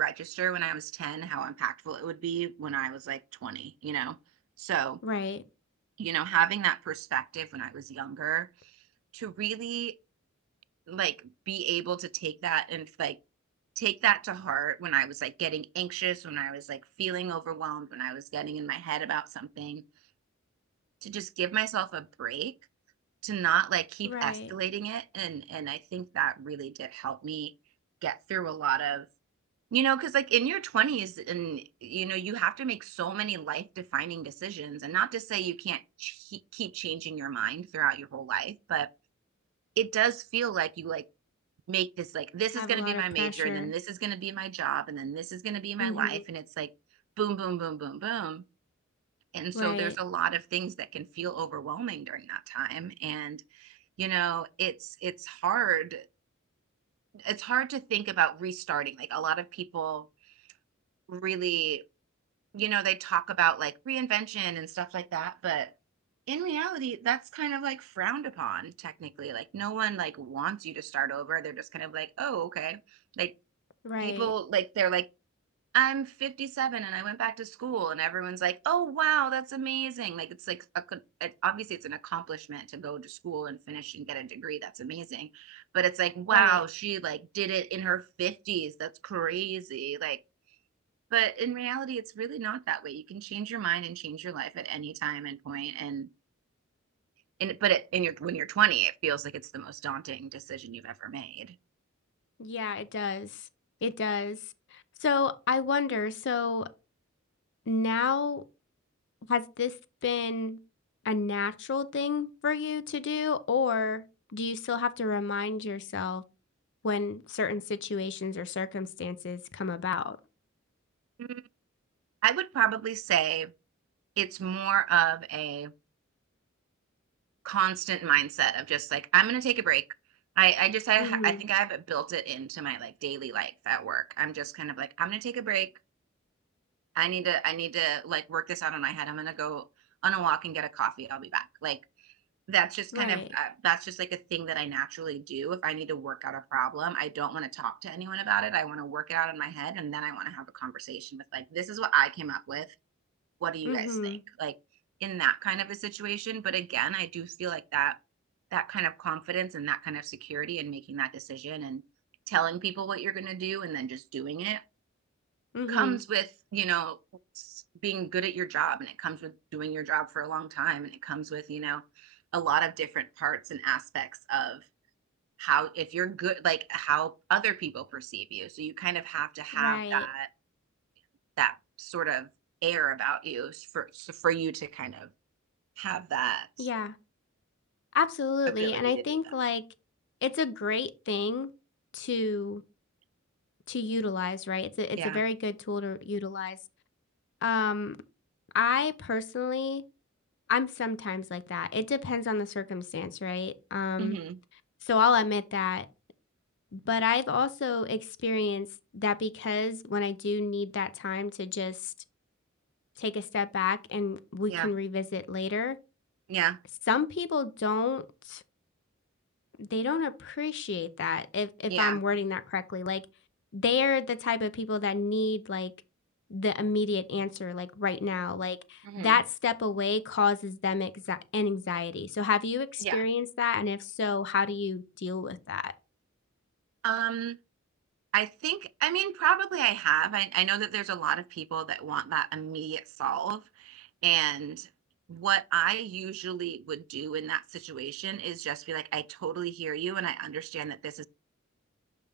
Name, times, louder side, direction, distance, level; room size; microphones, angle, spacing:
voice 1, 0.0-4.2 4.6-5.0 6.0-8.5 9.1-9.9 10.9-11.2 11.5-13.2 13.8-19.8 21.0-22.5 23.2-27.5 28.0-29.1 29.7-38.9 39.8-41.0 41.7-46.7 47.2-48.4 49.3-56.1 57.1-60.1 61.1-61.8 62.5-65.7 66.3-72.8 73.2-73.3 74.0-75.1 75.7-90.2 91.1-96.1 97.4-101.6 121.2-121.4 122.2-123.5 124.2-125.7 127.4-129.8 130.4-135.7 137.0-139.7 140.0-141.8 142.5-152.7 153.4-154.6 155.0-158.0 158.5-161.8 162.3-164.6 165.7-167.0 167.4-171.8 172.3-174.6 175.4-180.3 181.4-182.3 182.6-185.1 185.8-186.7 188.6-189.2 194.9-195.2 204.0-204.4 214.5-214.7 216.3-216.6 221.7-222.0 228.8-229.2 232.8-233.0 236.8-237.4 238.1-244.7 245.1-251.1, right 10 dB, 75° right, 0.3 m, -30 dB
voice 2, 5.0-5.4 24.0-24.5 42.6-43.7 45.8-46.2 49.5-50.0 73.8-74.3 86.3-86.6 102.4-103.4 103.8-104.4 105.0-106.7 107.7-108.4 109.3-109.7 110.0-110.6 111.0-114.0 114.3-116.2 116.8-120.2 131.0-131.4 142.9-143.3 153.6-154.2 165.5-166.0 179.5-180.1 186.6-187.0 187.9-189.6 190.2-191.5 191.9-192.6 193.7-196.6 197.4-198.0 198.5-199.8 200.5-204.2 204.9-205.9 206.7-208.7 208.9-211.9 213.0-215.8 216.9-218.4 219.6-223.0 223.5-225.7 226.3-235.7, left 5 dB, 60° left, 0.5 m, -30 dB
5.7 x 5.4 x 3.4 m
head